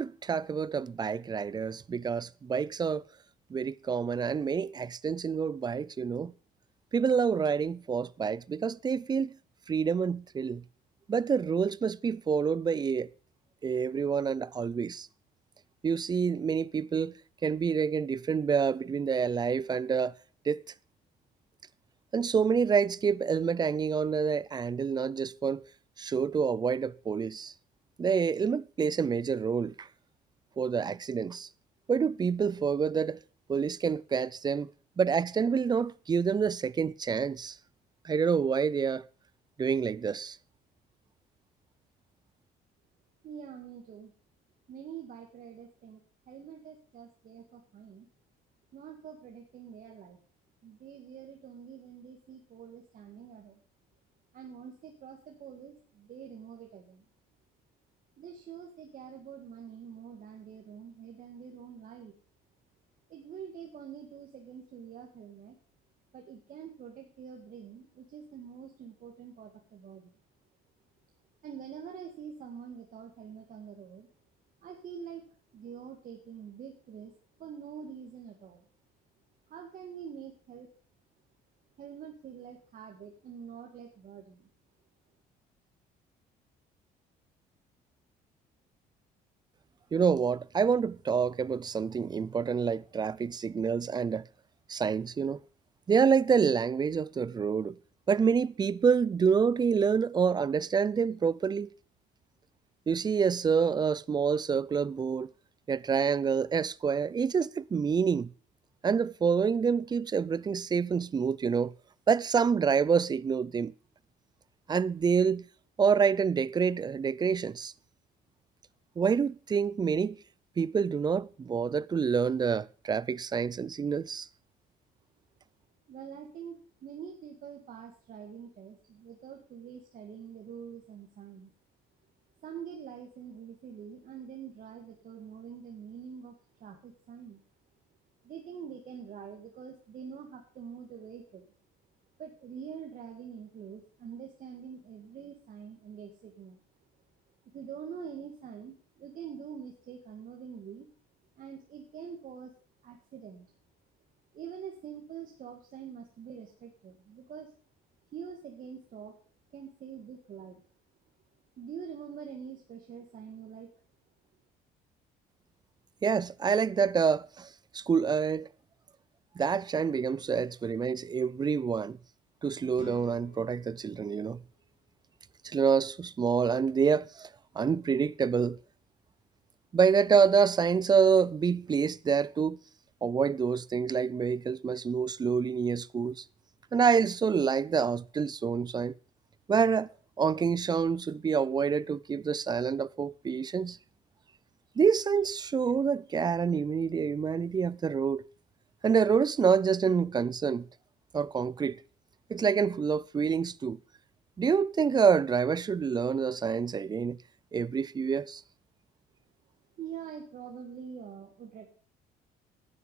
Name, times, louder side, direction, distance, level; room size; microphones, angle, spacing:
voice 1, 0.0-3.0 3.5-6.3 6.9-9.3 9.7-10.6 11.1-13.1 13.6-15.1 15.8-17.2 17.4-20.1 20.5-20.6 22.1-25.6 26.0-27.5 28.0-29.9 30.6-31.5 31.9-33.2 33.5-34.7 35.0-37.6 38.0-39.0 39.6-40.4 89.9-94.2 94.7-95.4 95.9-97.8 98.1-101.7 102.9-105.3 105.7-108.3 108.8-111.7 112.1-113.7 114.7-115.5 115.8-117.7 119.0-120.2 120.6-124.3 166.0-168.5 169.4-172.0 172.4-174.4 175.4-177.3 177.6-178.6 179.7-182.6 183.0-186.2 186.7-188.9 189.5-189.9 190.2-193.8 194.8-198.2 198.8-200.7 201.1-201.8 202.3-203.8 204.4-207.2 207.5-208.4, right 6 dB, 25° right, 0.4 m, -27 dB
voice 2, 43.2-44.1 44.7-46.0 46.3-48.1 48.7-50.2 50.6-53.6 54.3-57.0 58.2-62.1 63.1-65.6 66.1-70.1 71.4-74.1 74.6-75.3 75.5-77.1 77.4-78.7 79.5-80.7 81.8-84.5 125.9-131.5 132.4-136.4 136.6-137.4 138.2-141.5 142.2-146.6 147.5-150.9 151.4-152.5 152.8-153.5 154.3-157.5 158.1-159.1 159.5-160.6 161.6-163.7 209.8-211.7, right 7 dB, 55° right, 1.9 m, -45 dB
sound 1, 172.7-175.8, left 5 dB, 45° left, 2.7 m, -53 dB
11.0 x 9.5 x 5.4 m
cardioid pair, 110°, 17 cm